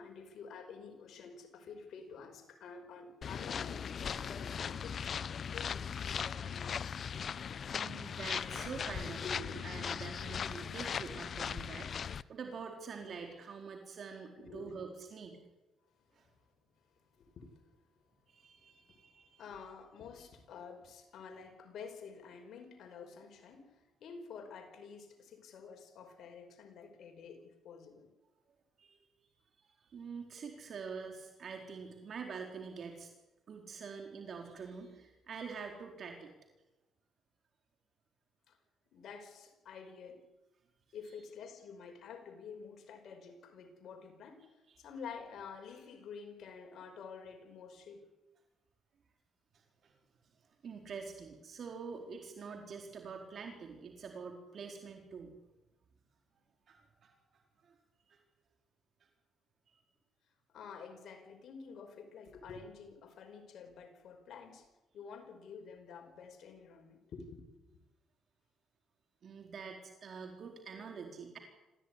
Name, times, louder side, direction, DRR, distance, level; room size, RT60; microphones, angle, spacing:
voice 1, 0.0-7.0 9.1-9.5 14.4-14.8 16.9-17.6 18.7-19.0 19.3-28.1 30.4-30.5 38.5-38.6 38.9-40.2 40.9-44.5 44.8-48.0 60.5-64.7 64.9-67.4, left 5 dB, 70° left, 5 dB, 5.5 m, -50 dB
sound 1, 3.2-12.2, left 7 dB, 50° left, 0.7 m, -39 dB
voice 2, 7.7-15.4 16.1-16.3 18.3-19.4 28.8-29.1 29.9-33.1 33.5-36.3 49.8-50.0 50.6-55.3 56.7-57.8 58.1-58.2 69.2-71.4, right 5 dB, 55° right, 3 dB, 4.1 m, -46 dB
26.5 x 15.5 x 9.9 m, 1.0 s
cardioid pair, 90°, 0 cm